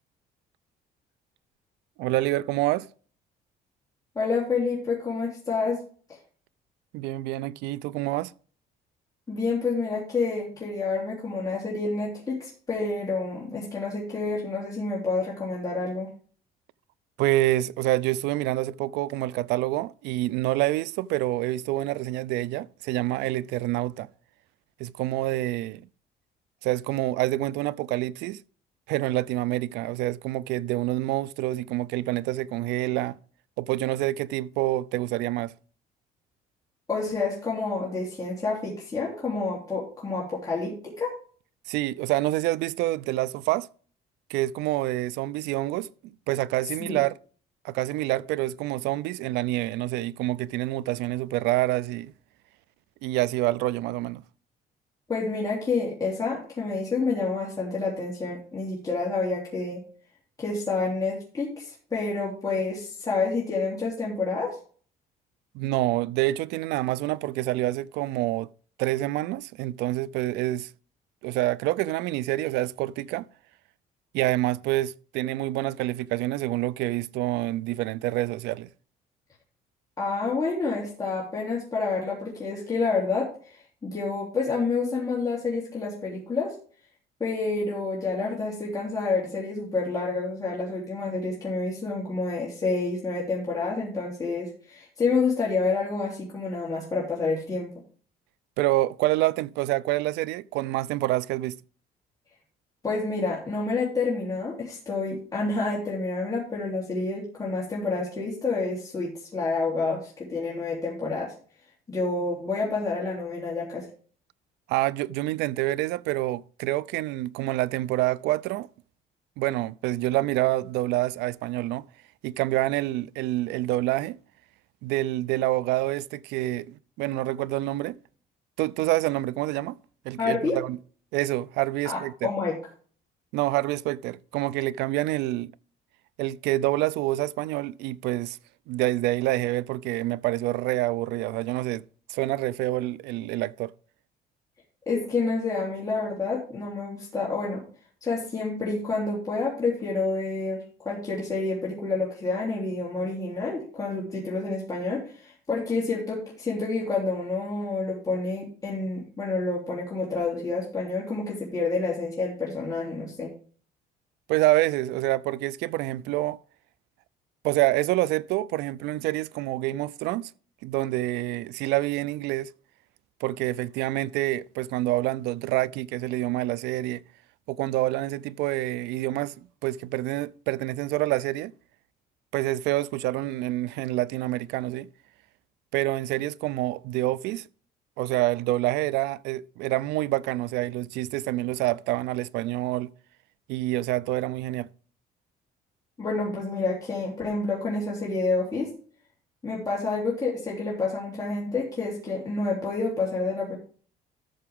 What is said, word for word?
Hola, Liber, ¿cómo vas? Hola Felipe, ¿cómo estás? Bien, bien, aquí. ¿Y tú cómo vas? Bien, pues mira que quería verme como una serie en Netflix, pero es que no sé qué ver, no sé si me puedes recomendar algo. Pues, o sea, yo estuve mirando hace poco como el catálogo y no la he visto, pero he visto buenas reseñas de ella. Se llama El Eternauta. Es como de, o sea, es como, haz de cuenta un apocalipsis, pero en Latinoamérica. O sea, es como que de unos monstruos y como que el planeta se congela. O pues yo no sé de qué tipo te gustaría más. O sea, es como de ciencia ficción, como, apo- como apocalíptica. Sí, o sea, no sé si has visto The Last of Us, que es como de zombies y hongos. Pues acá es Sí. similar, acá es similar, pero es como zombies en la nieve, no sé, y como que tienen mutaciones súper raras y, y así va el rollo más o menos. Pues mira que esa que me dices me llama bastante la atención, ni siquiera sabía que, que estaba en Netflix, pero pues, ¿sabes si tiene muchas temporadas? No, de hecho tiene nada más una porque salió hace como tres semanas, entonces pues es, o sea, creo que es una miniserie, o sea, es cortica y además pues tiene muy buenas calificaciones según lo que he visto en diferentes redes sociales. Ah, bueno, está apenas para verla porque es que la verdad, yo, pues a mí me gustan más las series que las películas, pero ya la verdad estoy cansada de ver series súper largas, o sea, las últimas series que me he visto son como de seis, nueve temporadas, entonces sí me gustaría ver algo así como nada más para pasar el tiempo. Pero, ¿cuál es la, tem- o sea, cuál es la serie con más temporadas que has visto? Pues mira, no me la he terminado, estoy a nada de terminármela, pero la serie con más temporadas que he visto es Suits, la de abogados, que tiene nueve temporadas. Yo voy a pasar a la novena ya casi. Ah, yo, yo me intenté ver esa, pero creo que en, como en la temporada cuatro, bueno, pues yo la miraba dobladas a español, ¿no? Y cambiaban el, el, el doblaje del, del abogado este que, bueno, no recuerdo el nombre. ¿Tú, tú sabes el nombre? ¿Cómo se llama? El, que- el Harvey. protagonista. Eso, Harvey Ah, oh Specter. Mike. No, Harvey Specter. Como que le cambian el, el que dobla su voz a español y pues desde ahí la dejé ver porque me pareció re aburrida. O sea, yo no sé, suena re feo el, el, el actor. Es que no sé, a mí la verdad no me gusta, o bueno, o sea, siempre y cuando pueda prefiero ver cualquier serie, película, lo que sea en el idioma original, con subtítulos en español, porque es cierto, que- siento que cuando uno lo pone en, bueno, lo pone como traducido a español, como que se pierde la esencia del personaje, no sé. Pues a veces, o sea, porque es que, por ejemplo, o sea, eso lo acepto, por ejemplo, en series como Game of Thrones, donde sí la vi en inglés, porque efectivamente, pues cuando hablan Dothraki, que es el idioma de la serie, o cuando hablan ese tipo de idiomas, pues que pertene- pertenecen solo a la serie, pues es feo escucharlo en, en, en latinoamericano, ¿sí? Pero en series como The Office, o sea, el doblaje era, eh, era muy bacano, o sea, y los chistes también los adaptaban al español, y, o sea, todo era muy genial. Bueno, pues mira que, por ejemplo, con esa serie de Office, me pasa algo que sé que le pasa a mucha gente, que es que no he podido pasar de la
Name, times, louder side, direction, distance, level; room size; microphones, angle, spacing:
voice 1, 2.0-2.9 6.9-8.3 17.2-24.1 24.8-25.8 26.6-28.4 28.9-33.2 33.6-35.5 41.7-43.7 44.3-47.1 47.6-52.1 53.0-54.2 65.5-68.5 68.8-70.7 71.2-73.3 74.1-78.7 98.6-101.6 114.7-118.7 119.4-121.9 122.2-124.2 124.8-128.0 128.6-129.8 130.0-130.8 131.1-132.3 133.3-135.5 136.2-138.4 138.7-141.8 142.1-143.7 164.3-166.4 167.4-170.3 170.6-172.5 173.2-177.0 177.5-181.5 182.3-184.9 185.7-187.5 188.0-192.9 193.5-194.7, right 17 dB, 90° right, 0.4 m, -27 dB
voice 2, 4.1-5.8 6.1-6.2 9.3-16.1 36.9-41.1 46.8-47.0 55.1-59.8 60.4-64.6 80.0-86.5 87.2-97.7 102.8-111.3 111.9-113.8 130.2-130.6 131.8-132.5 144.9-147.6 148.0-163.3 196.0-198.7 199.4-203.6, left 3 dB, 20° left, 3.3 m, -28 dB
12.5 x 6.8 x 3.6 m
cardioid pair, 110°, 17 cm